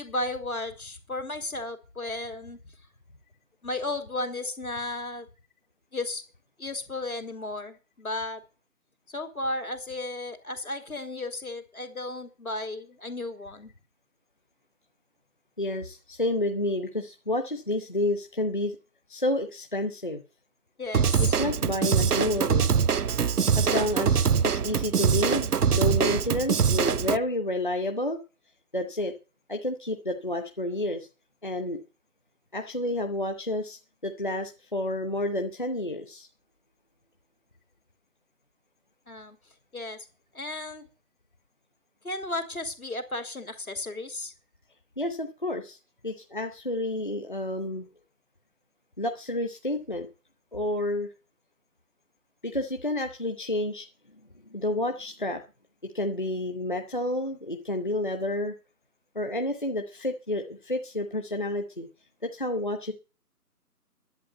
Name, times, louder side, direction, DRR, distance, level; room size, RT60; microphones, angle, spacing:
voice 1, 0.0-2.6 3.6-5.3 5.9-6.2 6.6-8.4 9.1-13.7 20.8-21.4 23.7-23.9 39.1-39.4 39.7-40.1 40.3-40.8 42.0-44.3, left 2 dB, 65° left, 7 dB, 2.9 m, -34 dB
voice 2, 15.6-18.7 19.1-20.2 21.2-22.7 23.6-28.2 28.7-29.1 29.5-31.1 31.4-31.8 32.5-36.3 45.0-45.8 46.0-47.9 49.0-50.1 50.5-51.1 52.4-53.9 54.5-55.4 55.9-58.5 59.1-61.9 62.2-62.9, left 1 dB, 30° left, 4 dB, 0.9 m, -30 dB
Drum kit / Drum, 20.9-27.2, right 7 dB, 75° right, 0.6 m, -23 dB
11.0 x 8.5 x 7.9 m, 0.33 s
figure-of-eight pair, 165°, 47 cm